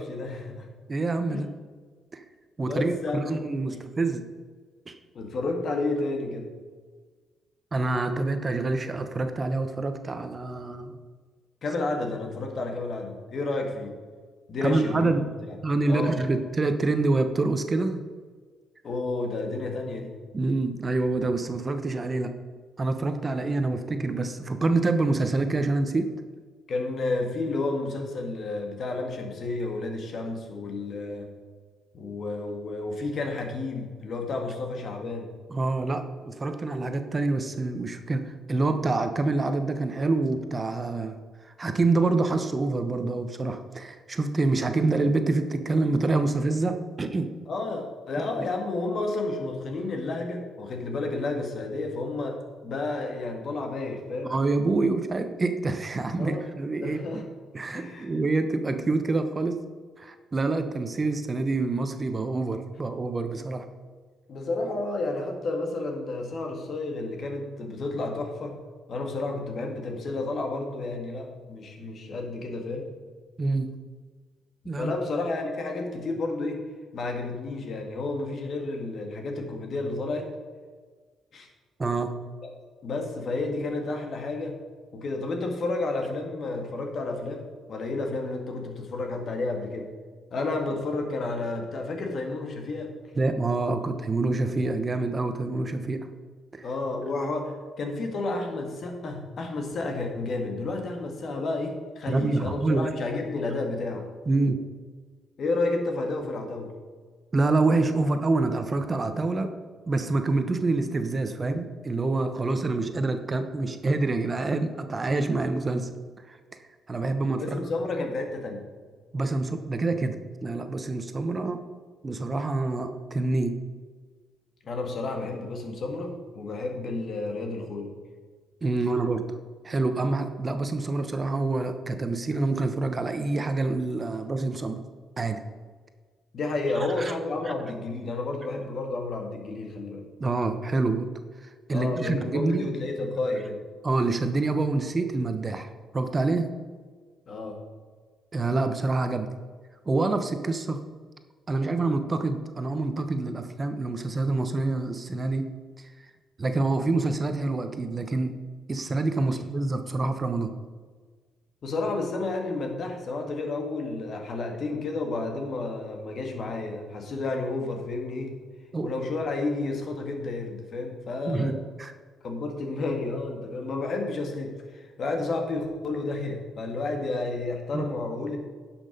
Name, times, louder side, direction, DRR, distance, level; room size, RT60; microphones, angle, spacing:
voice 1, 0.0-0.7 1.3-1.4 2.6-3.8 5.1-6.5 11.6-14.0 14.5-15.6 15.9-16.2 18.8-20.1 26.7-31.3 31.9-35.3 47.5-54.3 56.2-56.4 56.8-57.2 57.7-58.1 63.3-63.5 64.3-68.6 68.9-72.9 74.8-76.6 76.9-80.3 81.3-81.5 82.4-82.5 82.8-84.6 84.9-89.9 90.3-92.9 96.6-104.1 105.4-106.7 117.4-118.6 124.6-127.9 136.3-140.1 141.7-143.6 147.3-147.6 161.6-168.4 168.8-171.6 172.2-178.4, left 2 dB, 55° left, 3 dB, 1.9 m, -31 dB
voice 2, 0.9-1.5 2.1-2.2 2.6-4.2 4.9-5.0 7.7-11.0 14.6-15.3 15.6-18.0 20.3-22.3 22.8-26.1 35.5-41.2 41.4-47.3 54.2-57.2 57.5-59.6 60.0-63.6 73.4-73.7 74.7-74.9 81.8-82.1 93.2-96.1 96.5-96.7 102.1-102.9 104.3-104.6 107.3-109.5 109.9-115.9 116.3-116.4 116.9-117.6 119.1-121.6 122.0-123.6 128.6-129.2 129.6-134.8 135.2-135.4 137.0-137.1 140.2-141.1 141.4-142.6 143.8-146.5 148.3-149.3 149.9-150.8 151.5-155.5 156.4-158.4 158.7-160.5 168.7-168.9 171.2-171.9 177.7-177.9, right 3 dB, 30° right, 8 dB, 0.9 m, -26 dB
10.5 x 6.1 x 5.3 m, 1.5 s
cardioid pair, 90°, 0 cm